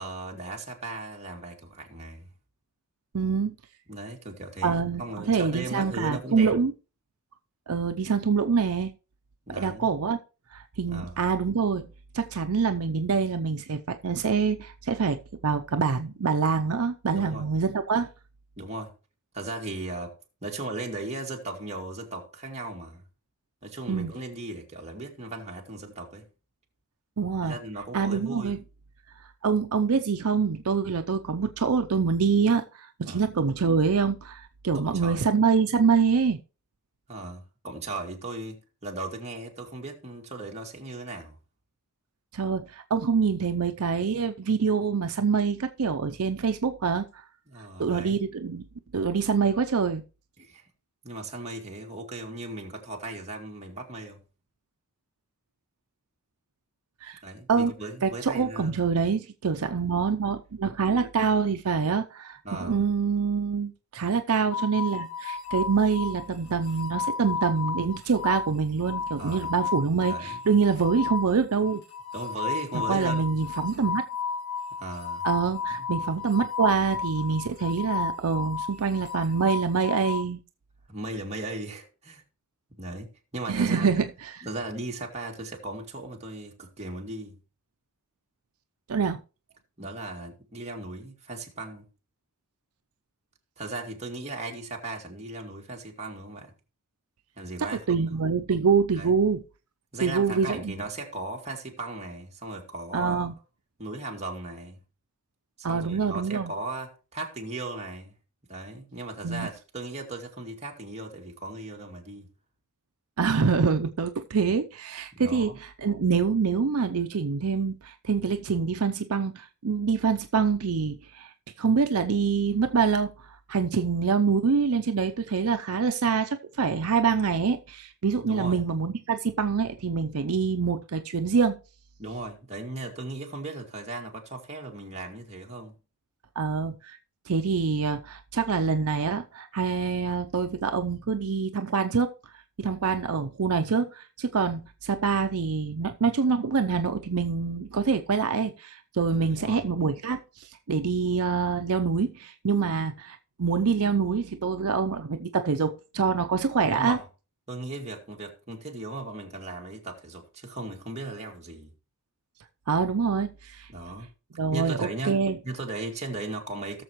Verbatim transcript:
ờ, đá Sapa làm vài chục ảnh này, Ừ. đấy kiểu kiểu thế, Ờ, xong có rồi thể chợ đi đêm các sang thứ nó cả cũng thung đẹp. lũng, ờ, đi sang thung lũng nè, bãi đá Đấy. cổ á. Hình Ờ. à đúng rồi, chắc chắn là mình đến đây là mình sẽ phải sẽ sẽ phải vào cả bản bản làng nữa, bản Đúng làng rồi, người dân tộc á. đúng rồi. Thật ra thì ờ, nói chung là lên đấy dân tộc nhiều dân tộc khác nhau mà, nói chung là mình Ừ, cũng nên đi để kiểu là biết văn hóa từng dân tộc ấy. đúng Thật rồi. ra thì nó cũng À có cái đúng vui. rồi. Ông ông biết gì không? Tôi là tôi có một chỗ là tôi muốn đi á, đó chính Ờ, là cổng trời ấy ông. Kiểu cổng mọi người trời. săn mây, săn mây ấy. Ờ, cổng trời thì tôi lần đầu tôi nghe, tôi không biết chỗ đấy nó sẽ như thế nào. Trời ơi, ông không nhìn thấy mấy cái video mà săn mây các kiểu ở trên Facebook à? Ờ, Tụi nó đi đấy. tụi, tụi nó đi săn mây quá trời. Nhưng mà săn mây thế có ok không, như mình có thò tay được ra mình bắt mây không? Đấy mình Ơ, có với cái với tay chỗ cổng ra. trời đấy thì kiểu dạng nó nó nó khá là cao thì phải á. Ờ. Ừm, khá là cao cho nên là cái mây là tầm tầm nó sẽ tầm tầm đến cái chiều cao của mình luôn, kiểu như là Ờ. bao phủ trong mây. Đấy. Đương nhiên là với thì không với được đâu, Đúng rồi, với thì không mà với coi là được. mình nhìn phóng tầm mắt. Ờ. Ờ, mình phóng tầm mắt qua thì mình sẽ thấy là ở xung quanh là toàn mây là mây ấy. Mây là mây ấy. Đấy nhưng mà thật ra thật ra là đi Sapa tôi sẽ có một chỗ mà tôi cực kỳ muốn đi, Chỗ nào? đó là đi leo núi Phan Xipang. Thật ra thì tôi nghĩ là ai đi Sapa chẳng đi leo núi Phan Xipang đúng không bạn, làm gì có Chắc ai là tùy không đâu. người, tùy gu, tùy Đấy, gu, danh tùy lam gu thắng đi cảnh dạy. thì nó sẽ có Phan Xipang này, xong rồi có Ờ, núi Hàm Rồng này, xong ờ đúng rồi rồi, nó đúng sẽ rồi. có thác tình yêu này. Đấy nhưng mà thật Ừ. ra tôi nghĩ là tôi sẽ không đi thác tình yêu tại vì có người yêu đâu mà đi. Ờ, tôi cũng thế. Thế thì Đó. ừ, nếu nếu mà điều chỉnh thêm thêm cái lịch trình đi Phan Xipang, đi Phan Xipang thì, thì không biết là đi mất bao lâu. Hành trình leo núi lên trên đấy tôi thấy là khá là xa, chắc cũng phải hai ba ngày ấy. Ví dụ như Đúng là rồi. mình mà muốn đi Phan Xipang ấy thì mình phải đi một cái chuyến riêng. Đúng rồi, đấy nên là tôi nghĩ không biết là thời gian nó có cho phép là mình làm như thế không. Ờ, thế thì ờ, chắc là lần này á, hai ờ, tôi với các ông cứ đi tham quan trước, đi tham quan ở khu này trước. Chứ còn Sapa thì nói, nói chung nó cũng gần Hà Nội thì mình có thể quay lại ấy. Rồi Ừ, mình đúng sẽ rồi. hẹn một buổi khác để đi ờ, leo núi. Nhưng mà muốn đi leo núi thì tôi với các ông lại phải đi tập thể dục cho nó có sức khỏe Đúng rồi, đã. tôi nghĩ việc việc thiết yếu mà bọn mình cần làm là đi tập thể dục chứ không thì không biết là leo được gì. Ờ đúng rồi. Đó, như Rồi tôi thấy ok. nhá, như tôi thấy trên đấy nó có mấy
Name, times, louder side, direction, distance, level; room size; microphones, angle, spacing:
voice 1, 0.0-2.3 3.9-6.6 9.5-9.9 10.9-11.2 17.1-17.5 18.6-18.9 19.3-23.0 23.6-26.3 27.4-28.6 33.0-33.3 34.7-35.2 37.1-41.4 47.5-48.2 50.4-50.6 51.0-54.2 57.2-58.8 62.4-62.9 69.2-69.6 70.0-70.4 72.1-73.4 74.8-75.3 75.8-75.9 80.9-82.2 82.7-84.0 84.4-87.4 89.8-91.9 93.6-96.5 97.4-98.1 99.0-99.1 99.9-103.3 103.8-104.8 105.6-108.1 108.5-112.3 115.1-115.6 128.2-128.6 132.0-135.8 142.9-143.0 149.1-149.7 156.6-157.1 157.5-161.7 163.7-164.1 164.5-166.8, right 2 dB, 30° right, 2.2 m, -37 dB
voice 2, 3.1-3.5 4.6-6.7 7.7-8.9 9.6-10.2 10.5-11.9 12.1-15.2 15.4-18.1 23.9-24.1 27.2-27.5 27.9-28.6 29.4-36.4 42.3-47.2 47.8-48.6 48.9-50.0 57.0-57.2 57.5-57.7 58.0-71.8 72.9-74.0 75.2-80.4 83.5-84.3 88.9-89.2 97.9-99.4 100.0-100.7 102.9-103.3 105.6-106.5 109.2-109.5 113.2-121.3 121.6-131.6 136.4-137.0 137.3-142.1 142.6-157.0 162.7-163.7 164.4-165.4, right 5 dB, 75° right, 0.6 m, -25 dB
sound 1, 64.5-80.2, left 5 dB, 90° left, 2.5 m, -33 dB
18.0 x 6.8 x 3.1 m
head